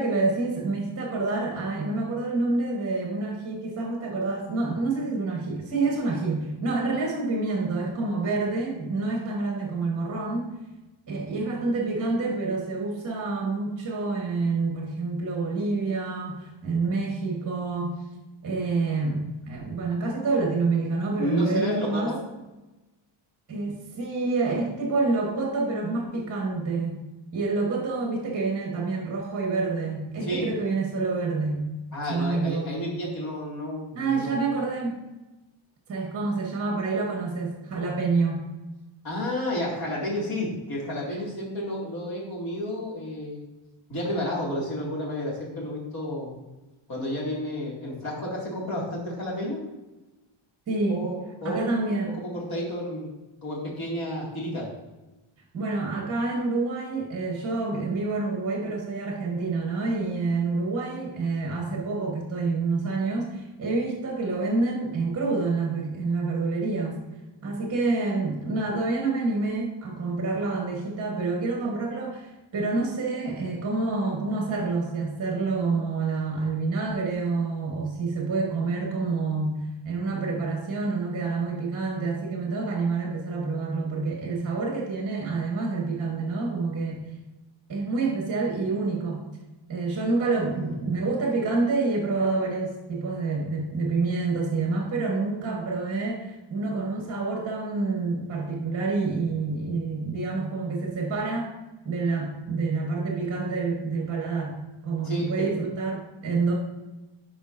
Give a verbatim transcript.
que lo decís, me hiciste acordar, ay, no me acuerdo el nombre de un ají, quizás vos te acordás, no, no sé si es un ají, sí, es un ají, no, en realidad es un pimiento, es como verde, no es tan grande como el morrón, eh, y es bastante picante, pero se usa mucho en, por ejemplo, Bolivia, en México, eh, eh, bueno, casi todo Latinoamérica, ¿no? Pero lo ¿No que he será el visto más, locoto? eh, sí, es tipo el locoto, pero es más picante. Y el locoto, viste que viene también rojo y verde. Este creo que Sí. viene solo verde, Ah, si no, no me ahí, ahí ahí equivoco. me pillaste, no, no, Ah, ya me no. acordé. ¿Sabes cómo se llama? Por ahí lo conoces. Jalapeño. Ah, ya, jalapeño sí, que el jalapeño siempre lo, lo he comido eh, ya preparado, por decirlo de alguna manera. Siempre lo he visto cuando ya viene en frasco. Acá se compra bastante el jalapeño, Sí, o, acá o, o como también. cortadito en- como en pequeñas tiritas. Bueno, acá en Uruguay, eh, yo vivo en Uruguay, pero soy argentina, ¿no? Y en Uruguay, eh, hace poco que estoy, unos años, he visto que lo venden en crudo en las, ve- en las verdulerías. Así que, nada, todavía no me animé a comprar la bandejita, pero quiero comprarlo, pero no sé, eh, cómo, cómo hacerlo, si hacerlo como la- al vinagre o, o si se puede comer como en una preparación o no quedará muy picante, así que me tengo que animar a empezar a probarlo, porque el sabor que tiene, además del picante, ¿no? Como que es muy especial y único. Eh, yo nunca lo... Me gusta el picante y he probado varios tipos de, de- de pimientos y demás, pero nunca probé uno con un sabor tan particular y, y- y, digamos como que se separa de la, de la parte picante del, del paladar, como se Sí, puede eh, disfrutar en dos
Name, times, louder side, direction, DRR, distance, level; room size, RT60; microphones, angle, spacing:
voice 1, 0.0-10.5 11.1-18.0 18.4-22.2 23.5-27.0 27.3-31.7 32.1-32.8 33.9-35.0 35.9-38.5 50.7-51.1 51.4-52.1 55.5-67.0 67.4-87.0 87.7-89.2 89.7-101.5 101.8-106.5, right 3 dB, 30° right, -1 dB, 1.2 m, -27 dB
voice 2, 21.2-22.2 30.2-30.5 31.9-34.4 39.0-43.4 43.9-46.3 46.9-49.6 50.9-51.6 52.1-53.1 53.4-54.7 105.0-105.5, left 1 dB, 45° left, -3 dB, 2.2 m, -31 dB
10.0 x 5.0 x 2.6 m, 1.0 s
cardioid pair, 170°, 49 cm